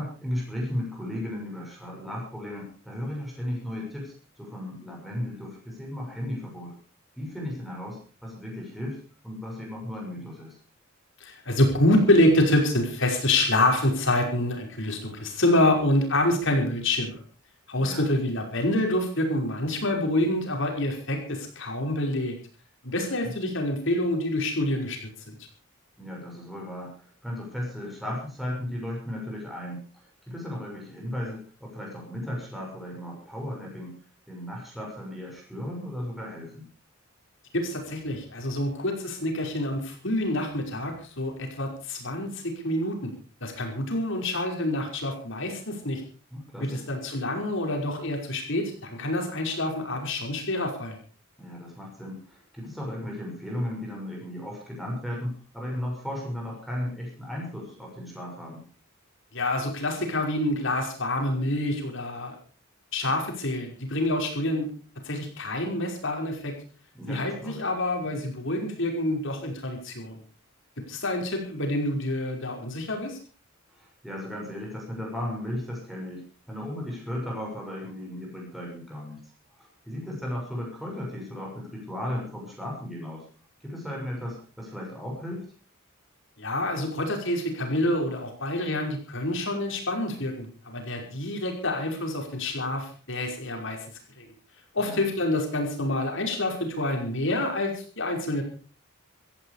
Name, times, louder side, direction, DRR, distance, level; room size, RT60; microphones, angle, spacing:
voice 1, 0.0-6.7 7.2-9.0 9.2-10.5 17.8-18.1 23.1-23.3 26.0-34.0 34.3-36.7 46.3-46.9 51.4-58.6 66.9-67.6 73.7-79.2 79.6-83.2 83.6-85.5 94.8-95.1, left 1 dB, ahead, -3 dB, 6.4 m, -35 dB
voice 2, 11.2-17.2 17.7-22.3 22.8-25.0 25.3-25.4 37.5-43.1 43.4-46.0 46.6-51.0 59.3-62.3 62.9-64.7 65.0-66.6 67.1-70.2 70.9-73.2 86.4-93.8 94.2-94.3 94.7-98.4, left 1 dB, 60° left, 2 dB, 5.6 m, -27 dB
16.5 x 15.0 x 4.9 m, 0.38 s
head